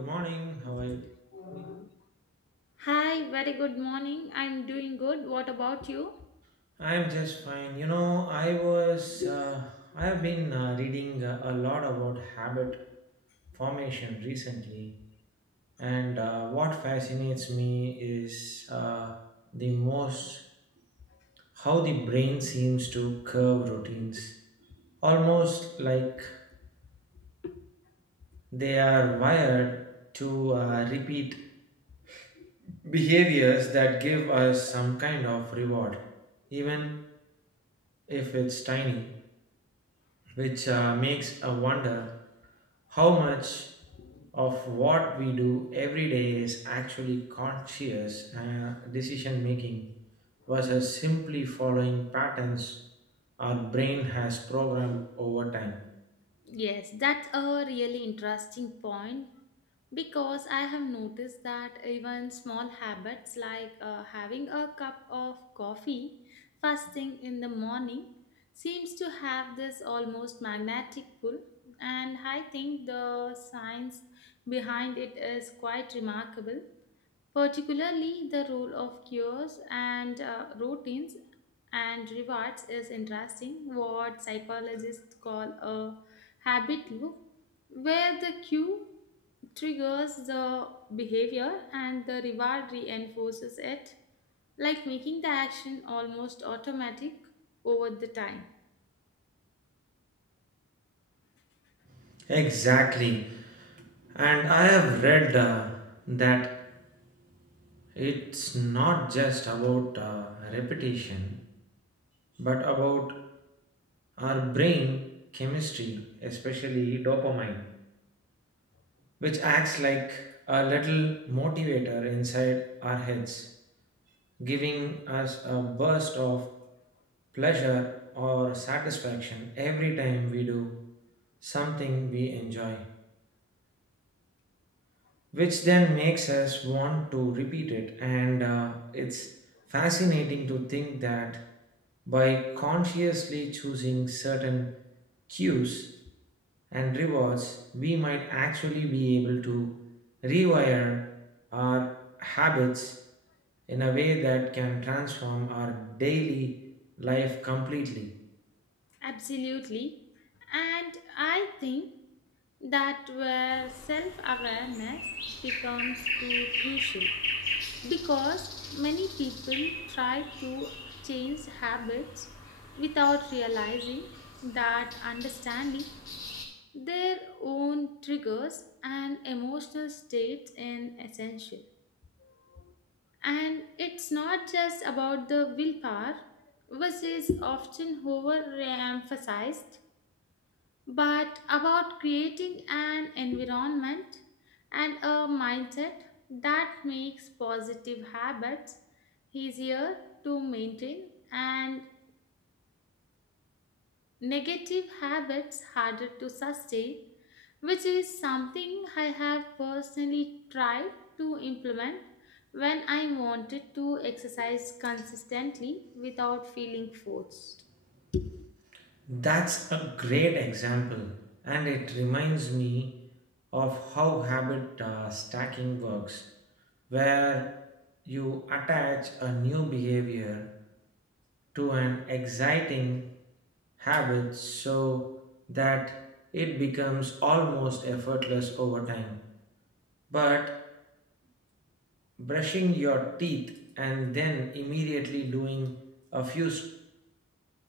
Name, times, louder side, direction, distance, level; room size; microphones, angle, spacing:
voice 1, 0.0-1.0 1.4-1.6 6.8-9.6 9.9-12.7 13.6-14.9 15.8-19.1 19.5-20.4 21.6-24.3 25.0-26.4 28.5-29.8 30.1-31.3 32.1-32.3 32.7-36.0 36.5-37.0 38.1-39.1 40.4-42.1 42.9-43.7 44.3-49.9 50.5-52.8 53.4-55.8 102.3-103.7 104.1-105.8 106.1-106.5 108.0-111.4 112.4-113.1 114.2-115.0 115.3-117.6 119.2-123.5 124.4-126.4 127.3-127.9 128.1-130.7 131.4-132.8 135.3-139.3 139.7-141.4 142.1-144.7 145.3-145.9 146.7-149.7 150.2-151.0 151.5-151.9 152.2-152.9 153.7-156.5 157.0-158.1 219.1-221.1 221.4-222.9 223.5-226.2 226.9-227.5 228.1-230.5 231.5-233.0 233.8-235.0 235.5-235.9 236.3-239.1 240.1-240.5 242.2-243.4 243.8-245.7 246.1-246.6, right 2 dB, 40° right, 1.1 m, -28 dB
voice 2, 0.6-1.9 2.8-6.2 9.2-9.4 10.0-10.1 27.4-27.6 32.4-32.5 34.1-34.2 34.7-34.8 43.9-44.2 48.3-48.4 56.5-59.3 59.9-68.0 68.6-73.9 74.5-76.6 77.4-81.1 81.7-86.0 86.4-87.1 87.7-88.8 89.6-93.8 94.6-97.1 97.6-98.4 159.0-159.9 160.5-161.9 162.6-165.1 165.4-167.1 167.8-170.7 171.0-172.3 172.8-174.1 174.4-175.9 176.7-181.6 182.2-182.7 183.2-186.2 186.7-189.6 190.9-194.1 194.7-196.0 196.3-198.6 199.3-201.9 204.2-207.0 207.4-212.0 212.5-217.6 218.1-218.4, left 5 dB, 55° left, 0.3 m, -32 dB
sound 1, 163.5-176.4, left 2 dB, 15° left, 1.3 m, -37 dB
11.5 x 3.9 x 5.6 m
head